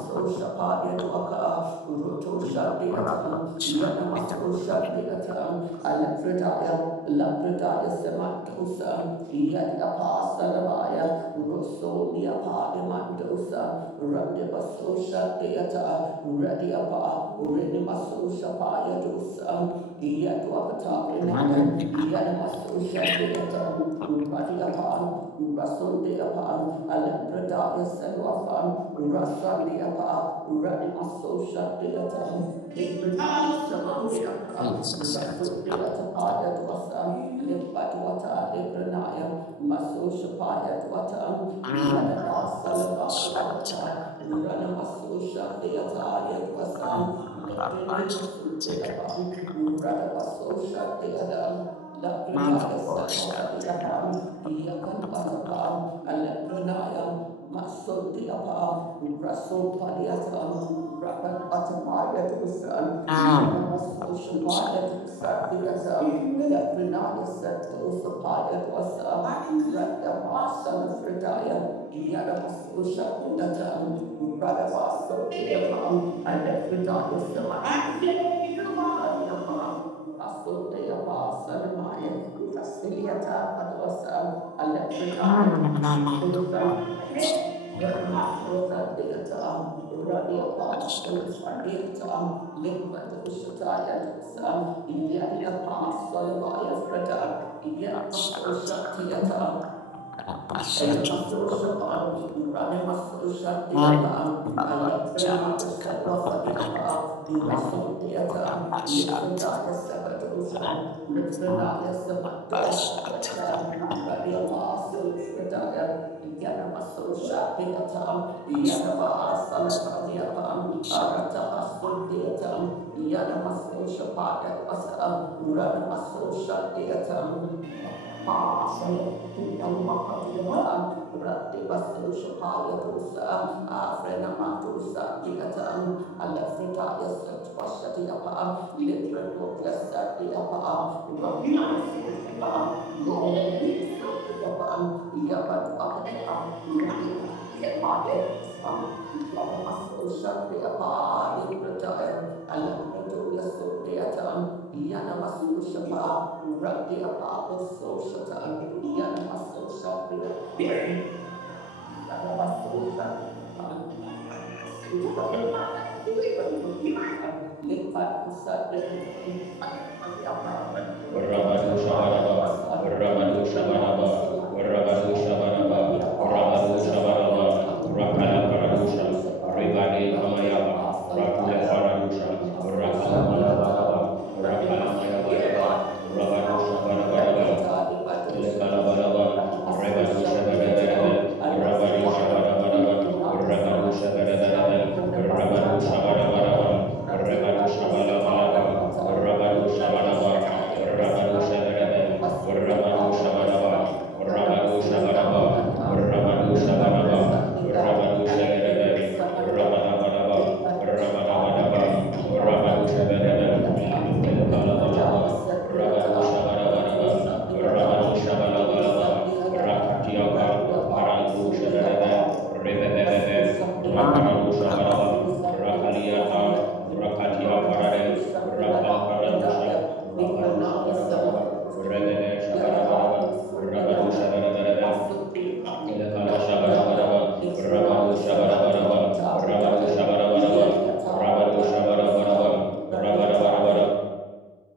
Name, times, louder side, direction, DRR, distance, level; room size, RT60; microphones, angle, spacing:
voice 1, 0.6-1.6 1.9-3.4 3.7-4.8 5.3-5.5 5.8-6.8 7.1-7.9 8.2-8.3 8.6-9.0 9.3-9.6 10.0-11.1 11.4-13.7 14.0-14.4 14.8-16.0 16.2-17.1 17.4-18.3 18.6-19.1 19.4-19.7 20.0-21.6 21.9-22.4 22.7-23.8 24.1-25.1 25.4-28.7 29.0-30.2 30.5-30.9 31.2-32.4 32.8-34.3 34.6-34.7 35.0-35.9 36.2-39.3 39.6-40.1 40.4-41.4 41.7-43.4 43.8-43.9 44.2-44.7 45.1-47.0 47.7-48.0 48.7-48.8 49.2-49.3 49.6-51.5 52.0-53.3 53.8-54.1 54.5-55.2 55.6-55.8 56.1-57.1 57.9-58.2 58.5-58.7 59.2-60.5 61.0-61.3 61.9-62.2 62.6-62.9 63.2-63.8 64.5-64.8 65.2-67.5 67.8-67.9 68.2-71.6 72.1-72.2 72.7-73.9 74.2-76.0 76.3-77.2 77.5-79.7 80.5-82.1 82.4-82.5 82.8-83.4 83.8-84.3 84.6-85.5 86.2-86.7 87.1-87.3 87.8-89.1 89.4-89.6 89.9-90.8 91.0-91.2 91.5-91.8 92.1-92.3 92.6-92.7 93.6-94.0 94.4-94.6 94.9-97.3 97.8-97.9 98.4-99.5 100.8-101.5 101.8-102.1 102.4-102.9 103.2-105.5 105.9-106.2 106.4-107.0 107.3-108.6 108.9-109.7 110.0-110.8 111.1-111.9 112.5-112.7 113.1-115.9 116.4-116.5 117.0-117.7 118.0-118.2 118.5-119.7 120.1-120.6 120.9-121.2 121.5-122.7 122.9-123.4 123.7-123.9 124.2-124.5 125.0-125.1 125.4-125.8 126.1-127.3 128.3-129.0 129.4-129.9 130.3-130.8 131.2-132.1 132.4-133.4 133.7-135.3 135.6-135.9 136.2-136.3 136.8-137.1 137.6-137.7 138.4-138.5 138.8-140.8 141.2-141.8 142.4-142.7 143.0-143.7 144.0-144.1 144.7-144.9 145.1-145.6 146.3-146.4 146.7-147.1 147.8-148.2 148.6-148.8 149.3-149.4 149.9-152.2 152.5-154.4 154.7-155.0 155.9-156.2 156.4-158.0 158.4-158.5 158.8-159.1 159.6-160.3 160.6-161.0 162.2-163.1 163.7-163.8 165.2-166.3 166.6-167.3 167.6-168.1 168.5-168.9 170.2-170.6 171.4-172.0 172.6-172.8 173.3-174.4 175.1-175.2 175.5-177.4 177.7-177.8 178.2-179.1 179.4-179.7 180.1-181.8 182.4-182.5 182.8-184.0 184.4-184.7 185.2-185.8 186.5-186.6 187.1-188.2 189.7-191.1 191.4-192.4 192.7-193.3 193.7-193.8 194.5-194.6 195.0-195.3 195.5-196.0 197.1-197.9 198.3-199.2 199.6-199.9 200.5-200.8 201.3-201.4 201.8-202.6 202.9-203.8 204.3-205.9 206.5-207.9 208.3-208.4 208.9-209.7 210.4-210.7 211.3-211.6 212.1-212.8 213.5-213.6 213.9-214.1 214.5-215.1 215.5-216.3 216.7-218.0 218.5-219.8 220.3-221.1 221.4-222.3 223.4-224.4 224.8-226.6 226.9-227.0 227.4-229.8 230.2-231.3 232.0-232.1 232.5-234.2 234.8-235.8 236.3-237.1 237.7-238.0 238.3-238.9 239.2-239.4 239.6-240.0 240.3-241.7 242.0-242.4 242.9-243.9, right 3 dB, 65° right, 0 dB, 2.1 m, -27 dB
voice 2, 3.6-3.9 20.9-22.1 22.9-23.2 23.8-24.1 25.9-26.0 29.6-29.7 32.8-32.9 33.4-33.5 34.6-35.3 35.7-35.8 41.6-42.1 43.1-43.8 44.3-44.4 46.8-47.1 47.5-49.0 49.4-49.5 52.3-53.4 53.8-53.9 55.0-55.3 60.7-60.8 63.1-63.5 64.0-64.7 70.8-70.9 72.0-72.1 73.3-73.4 76.4-76.5 77.7-78.0 79.1-79.2 81.0-81.1 82.0-82.1 85.2-86.8 87.2-87.3 90.0-90.1 90.9-91.3 95.8-95.9 96.3-96.4 97.9-98.6 99.2-99.3 100.3-101.0 101.5-101.7 103.7-104.1 104.4-104.9 105.2-105.4 105.8-106.0 106.5-106.7 107.4-107.7 108.4-109.5 110.6-110.8 111.5-111.7 112.5-113.4 113.7-113.8 115.6-115.7 117.1-117.2 118.6-118.8 119.7-119.8 120.7-121.0 127.8-127.9 129.4-129.5 133.6-133.7 134.2-134.5 134.8-135.4 138.7-138.9 139.6-139.7 142.9-143.1 147.5-147.8 148.8-148.9 150.1-150.2 155.4-155.6 164.5-164.7 177.8-177.9 217.0-217.2 218.8-218.9 221.4-221.7 223.9-224.3 224.6-224.8 234.0-234.2 236.7-236.8, left 5 dB, 85° left, 8 dB, 0.6 m, -28 dB
voice 3, 171.1-172.5 172.8-179.2 179.4-185.7 186.0-187.6 188.3-193.0 193.3-196.8 197.1-198.8 199.0-200.5 200.8-202.2 202.4-209.1 209.4-210.5 210.8-215.3 215.7-217.3 217.5-219.2 219.5-220.6 220.9-222.2 222.5-225.2 225.4-226.5 226.8-228.1 228.4-229.7 230.0-231.5 231.7-233.2 233.5-234.9 235.9-237.3 237.6-239.1 239.3-240.8 241.1-242.6 242.9-243.9, right 3 dB, 45° right, -2 dB, 3.2 m, -23 dB
10.5 x 8.9 x 3.6 m, 1.2 s
figure-of-eight pair, 45°, 20 cm